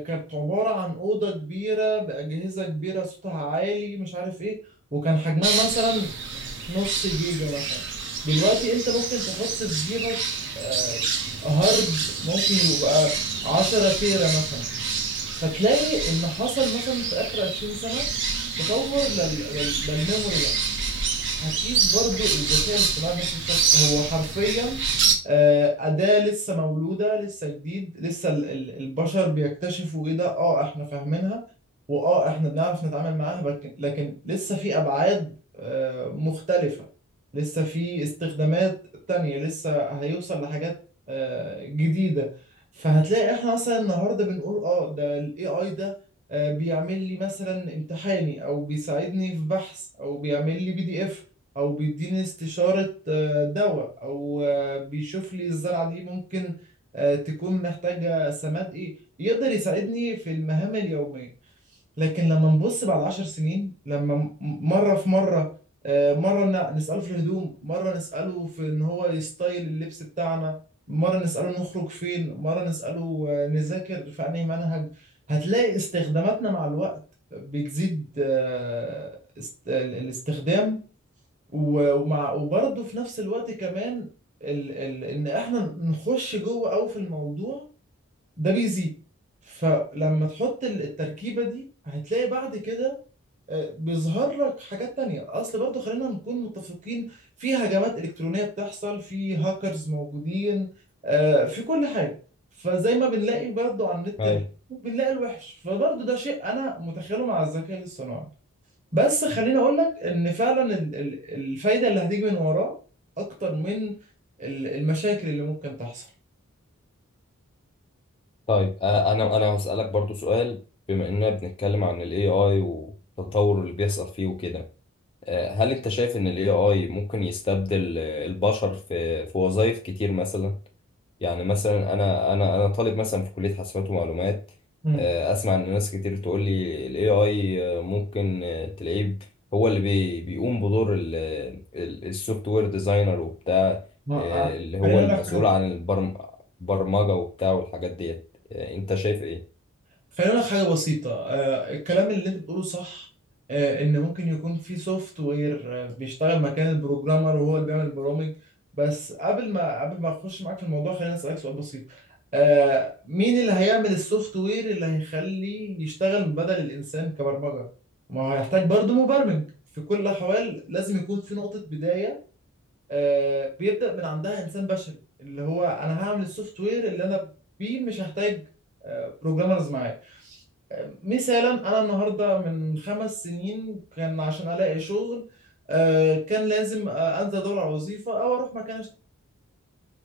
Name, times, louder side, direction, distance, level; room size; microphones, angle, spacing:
voice 1, 0.0-4.6 4.9-6.1 6.7-7.8 8.2-10.2 10.6-11.0 11.4-13.1 13.4-14.6 15.4-18.1 18.6-20.5 21.4-24.8 25.2-31.4 31.9-36.8 37.3-38.7 39.1-40.7 41.1-42.3 42.8-45.9 46.3-51.2 51.5-56.5 56.9-58.9 59.2-61.3 62.0-65.5 65.8-70.5 70.9-74.9 75.3-77.0 77.3-79.1 79.4-80.8 81.5-84.1 84.4-87.6 88.4-88.9 89.5-93.0 93.5-100.7 101.0-102.1 102.6-104.4 104.8-108.3 108.9-112.7 113.2-114.0 114.4-116.0 134.8-135.1 144.1-144.5 144.8-145.4 150.2-153.1 153.5-158.3 158.8-162.0 162.3-167.6 168.1-169.5 169.9-172.1 172.9-174.9 175.2-177.3 177.6-178.4 178.8-180.4 180.7-185.3 185.7-188.9, right 1 dB, 35° right, 1.0 m, -25 dB
sound 1, 5.4-25.2, right 6 dB, 55° right, 0.7 m, -26 dB
voice 2, 118.5-120.6 120.9-122.9 123.2-124.6 125.3-130.5 131.2-134.4 134.9-139.2 139.5-143.8 144.1-146.3 146.6-148.2 148.5-149.4, left 3 dB, 25° left, 0.3 m, -24 dB
5.4 x 2.7 x 3.2 m
head